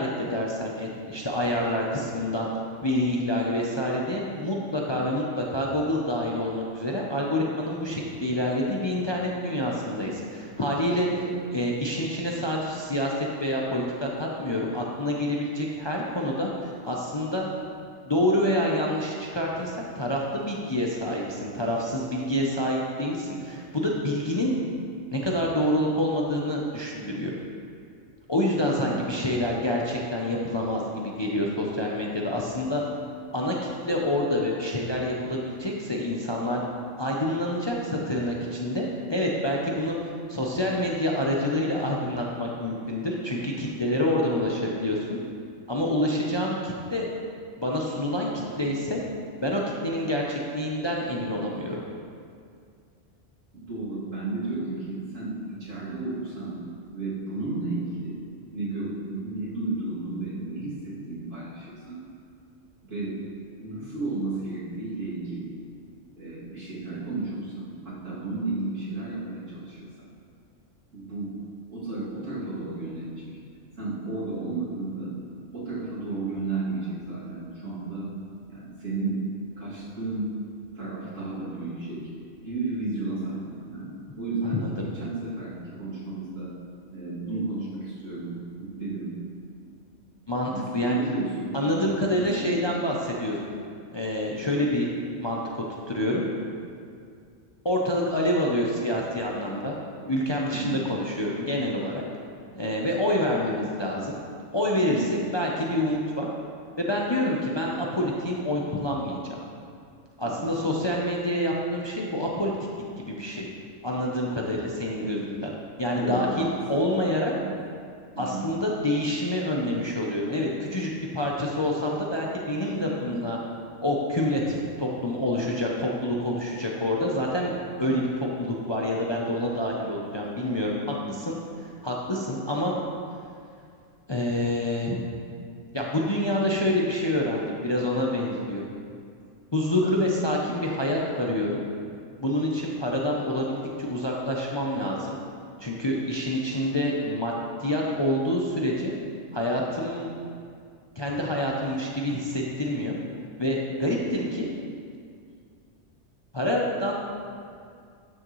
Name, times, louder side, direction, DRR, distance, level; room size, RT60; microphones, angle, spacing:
voice 1, 0.0-2.5 2.8-11.1 11.5-17.5 18.0-24.6 25.1-27.3 28.3-32.8 33.3-33.5 33.8-36.6 37.0-45.2 45.7-47.1 47.6-49.0 49.4-51.8 84.5-84.9 90.3-91.0 91.5-93.4 93.9-94.9 95.2-96.3 97.6-99.8 100.1-102.0 102.6-104.2 104.5-105.0 105.3-106.3 106.8-109.2 110.2-112.5 113.0-113.5 113.8-115.5 115.8-116.3 116.7-117.3 118.2-123.4 123.8-127.5 127.8-130.8 131.1-132.8 134.1-135.0 135.7-138.6 139.5-141.6 142.2-145.2 145.6-147.3 147.6-148.9 149.3-150.1 151.0-153.0 153.4-154.5 156.3-156.9, left 1 dB, 30° left, -2 dB, 0.5 m, -27 dB
voice 2, 28.6-29.0 53.5-56.6 56.9-58.2 58.5-62.0 62.8-63.2 63.6-65.5 66.2-69.9 70.9-71.4 71.7-73.3 73.8-75.2 75.5-78.1 78.5-79.3 79.6-80.4 80.7-82.1 82.4-83.9 84.2-86.6 86.9-89.3 90.5-92.7 100.5-100.8 104.9-105.2 110.2-110.5 115.9-116.8 117.3-117.5 118.1-118.5, right 3 dB, 85° right, -9 dB, 2.9 m, -33 dB
12.0 x 6.4 x 3.1 m, 2.3 s
omnidirectional pair, 1.3 m